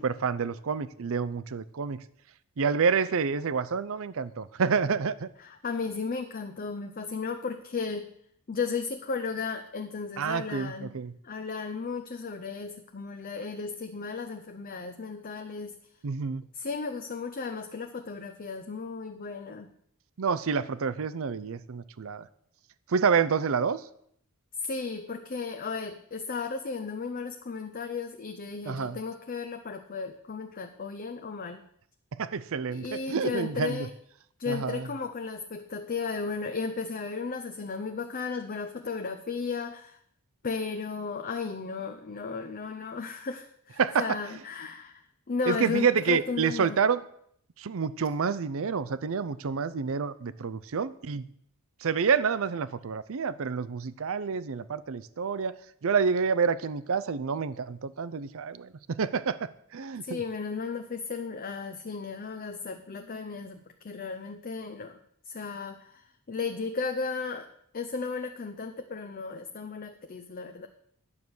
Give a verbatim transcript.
súper fan de los cómics y leo mucho de cómics. Y al ver ese, ese Guasón no me encantó. A mí sí me encantó, me fascinó porque yo soy psicóloga, entonces ah, hablan, okay, okay. hablan mucho sobre eso, como la, el estigma de las enfermedades mentales. Uh-huh. Sí, me gustó mucho, además que la fotografía es muy buena. No, sí, la fotografía es una belleza, una chulada. ¿Fuiste a ver entonces la dos? Sí, porque, a ver, estaba recibiendo muy malos comentarios y yo dije, Ajá. yo tengo que verla para poder comentar o bien o mal. Excelente. Y yo entré, yo entré como con la expectativa de, bueno, y empecé a ver unas escenas muy bacanas, buena fotografía, pero, ay, no, no, no, no. O sea, no. Es que fíjate que le soltaron mucho más dinero, o sea, tenía mucho más dinero de producción y se veía nada más en la fotografía, pero en los musicales y en la parte de la historia. Yo la llegué a ver aquí en mi casa y no me encantó tanto. Y dije, ay, bueno. Sí, menos mal no fuiste al cine a gastar plata en eso, porque realmente no. O sea, Lady Gaga es una buena cantante, pero no es tan buena actriz, la verdad.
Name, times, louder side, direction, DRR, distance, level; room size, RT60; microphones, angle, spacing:
voice 1, 0.0-2.0 2.6-5.3 10.2-11.1 16.0-16.4 20.2-22.3 22.9-23.8 28.7-29.0 32.2-33.9 34.5-34.9 43.8-44.2 45.5-47.0 47.6-51.2 51.8-60.2, right 6 dB, 65° right, 15 dB, 0.5 m, -28 dB
voice 2, 5.4-8.1 8.5-11.0 11.2-15.8 16.5-19.7 24.6-31.6 32.7-33.9 34.4-40.0 40.4-45.0 45.3-46.8 60.0-65.0 65.3-67.5 67.7-70.7, left 4 dB, 40° left, 6 dB, 0.6 m, -35 dB
9.7 x 7.0 x 6.2 m, 0.68 s
head